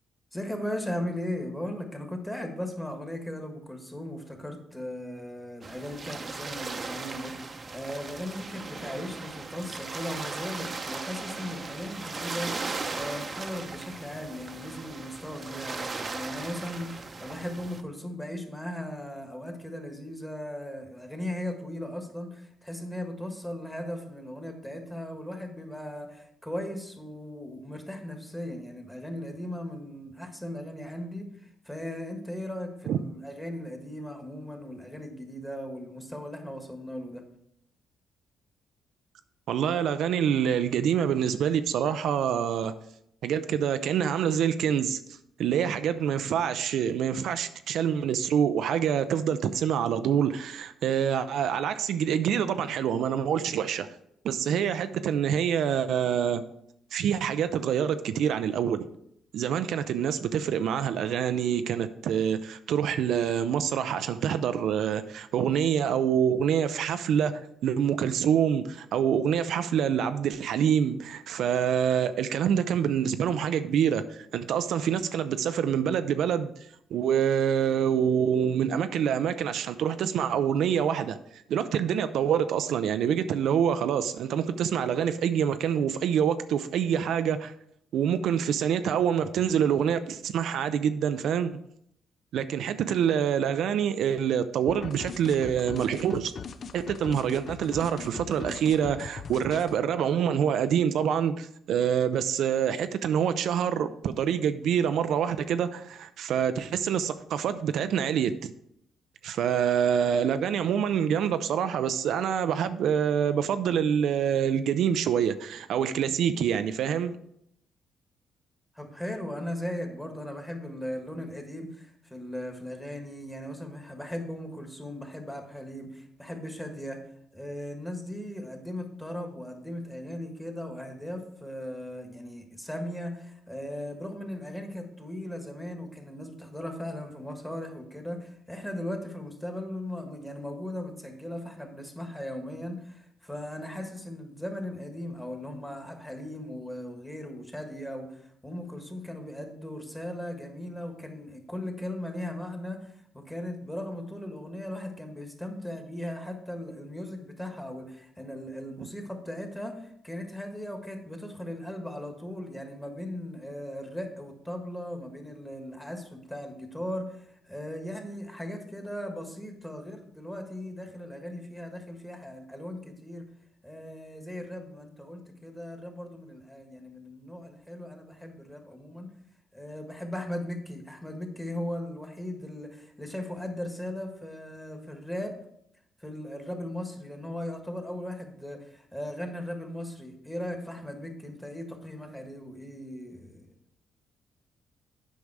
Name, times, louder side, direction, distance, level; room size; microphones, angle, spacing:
voice 1, 0.3-37.2 118.7-127.0 127.3-173.2 173.6-179.1 179.5-185.3 186.0-193.5, left 1 dB, 5° left, 1.5 m, -38 dB
sound 1, 5.6-17.8, right 4 dB, 35° right, 0.8 m, -37 dB
voice 2, 39.5-42.7 43.2-45.0 45.4-53.9 54.2-56.4 56.9-58.9 59.3-76.6 76.9-87.5 87.9-91.5 92.3-96.3 96.7-108.5 109.2-117.2, right 8 dB, 75° right, 0.4 m, -26 dB
sound 2, 94.7-99.8, left 6 dB, 50° left, 0.5 m, -40 dB
8.4 x 5.3 x 4.7 m
cardioid pair, 90°, 0 cm